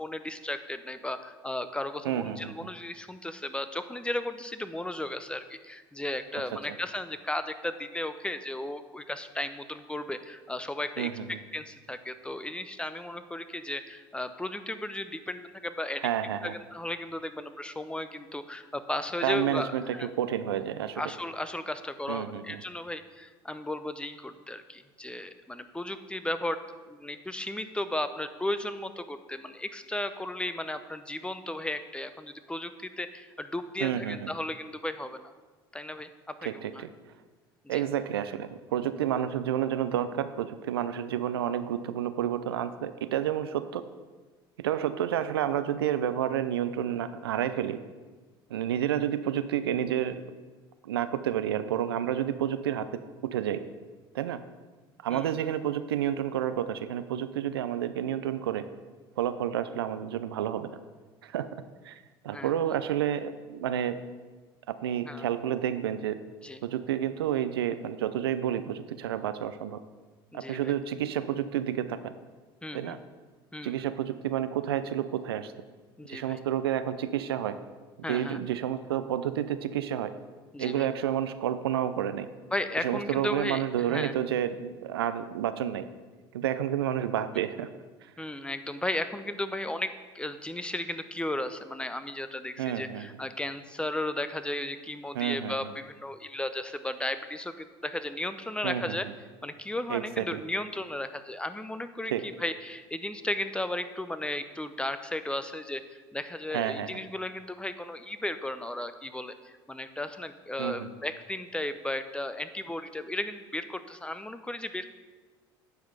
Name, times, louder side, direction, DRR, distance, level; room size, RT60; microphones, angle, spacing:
voice 1, 0.0-11.1 11.5-16.1 16.4-20.1 21.0-26.6 26.9-35.3 35.7-36.9 37.6-37.8 55.1-55.3 62.3-62.5 65.1-65.3 66.4-66.6 70.3-70.7 72.6-73.0 73.5-73.9 76.0-76.4 78.0-78.4 80.5-80.9 82.5-84.1 88.2-99.1 99.4-105.8 106.1-114.9, left 1 dB, 10° left, 11 dB, 0.6 m, -35 dB
voice 2, 2.0-2.5 11.0-11.3 16.0-16.5 19.2-19.8 20.2-21.0 22.1-22.6 33.8-34.3 36.5-36.9 37.7-43.8 44.6-47.8 48.5-50.2 50.8-52.9 53.2-53.6 54.1-54.4 55.0-58.6 59.2-60.7 61.2-61.5 61.9-64.0 64.7-66.2 66.6-69.8 70.3-72.2 72.7-73.0 73.6-75.5 76.1-77.6 78.1-80.1 80.6-82.3 82.8-85.9 86.3-87.7 92.6-93.1 95.1-95.6 98.6-99.0 99.9-100.4 102.1-102.2 106.5-106.9 110.6-110.9, right 10 dB, 85° right, 11 dB, 0.4 m, -30 dB
9.2 x 5.0 x 5.5 m, 1.3 s
hypercardioid pair, 70°, 12 cm